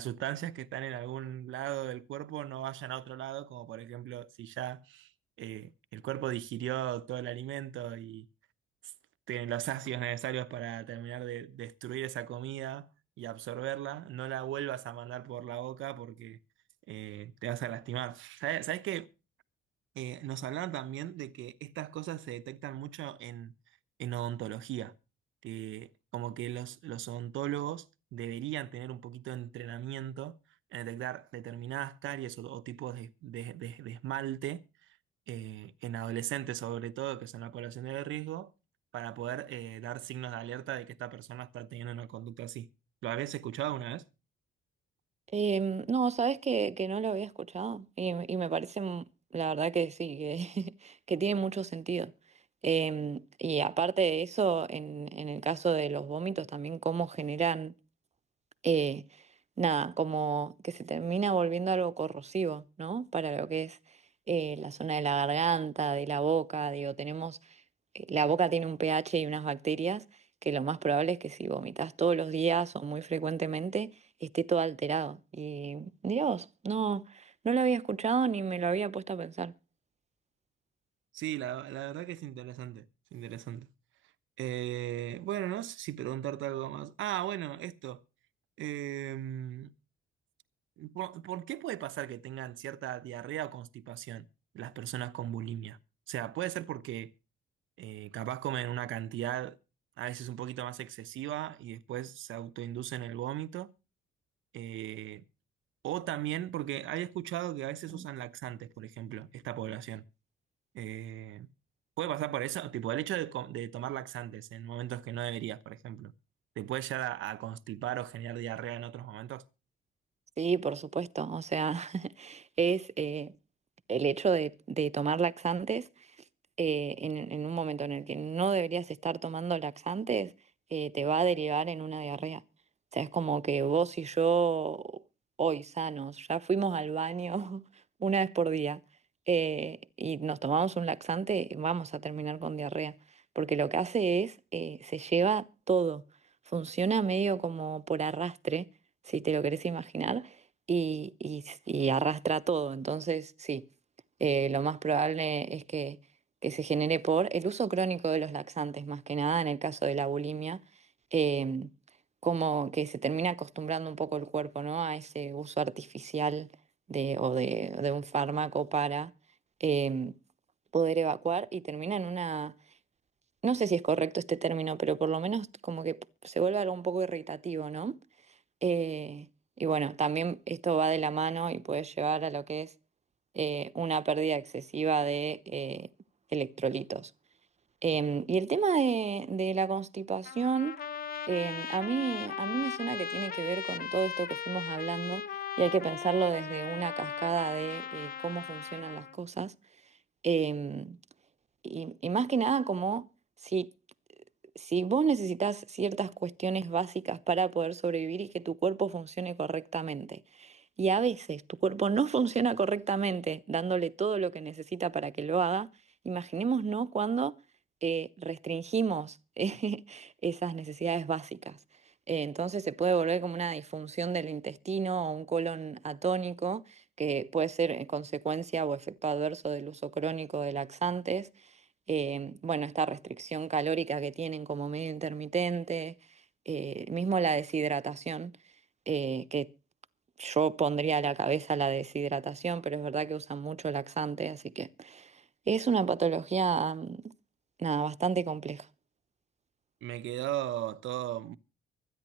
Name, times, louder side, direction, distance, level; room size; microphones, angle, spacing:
voice 1, 0.0-5.1 5.4-8.3 9.3-12.9 13.2-16.4 16.9-19.1 19.9-23.5 24.0-24.9 25.4-27.9 28.1-30.4 30.7-34.6 35.3-38.5 38.9-42.7 43.0-44.0 81.1-83.7 84.4-88.0 88.6-89.7 90.8-94.3 94.5-95.8 96.1-97.1 97.8-99.6 100.0-103.7 104.5-105.2 105.8-110.0 110.7-111.5 112.0-116.1 116.6-119.4 249.8-251.4, right 13 dB, 80° right, 1.0 m, -37 dB
voice 2, 45.3-49.0 49.3-52.1 52.6-57.7 58.6-59.0 59.6-63.8 64.3-67.4 67.9-70.0 70.4-73.9 74.2-79.5 107.9-108.1 120.4-123.3 123.9-125.9 126.6-130.3 130.7-132.4 132.9-135.0 135.4-137.6 138.0-138.8 139.3-143.0 143.4-146.0 146.5-148.7 149.0-150.4 150.7-153.6 154.2-156.0 156.4-160.6 161.1-161.7 162.2-166.5 166.9-169.1 169.6-170.2 170.7-172.6 173.4-178.0 178.6-179.3 179.6-182.7 183.3-185.9 186.3-187.1 187.8-190.8 191.3-195.2 195.6-199.5 200.2-201.0 201.6-203.1 203.4-203.7 204.6-215.7 216.0-217.4 217.8-221.6 222.1-226.6 227.0-231.3 231.9-235.9 236.5-238.3 238.9-239.5 240.2-245.1 245.5-247.1 247.6-248.7, right 6 dB, 35° right, 1.0 m, -31 dB
Trumpet, 190.2-199.2, left 8 dB, 50° left, 1.1 m, -38 dB
24.5 x 9.7 x 3.1 m
cardioid pair, 90°, 20 cm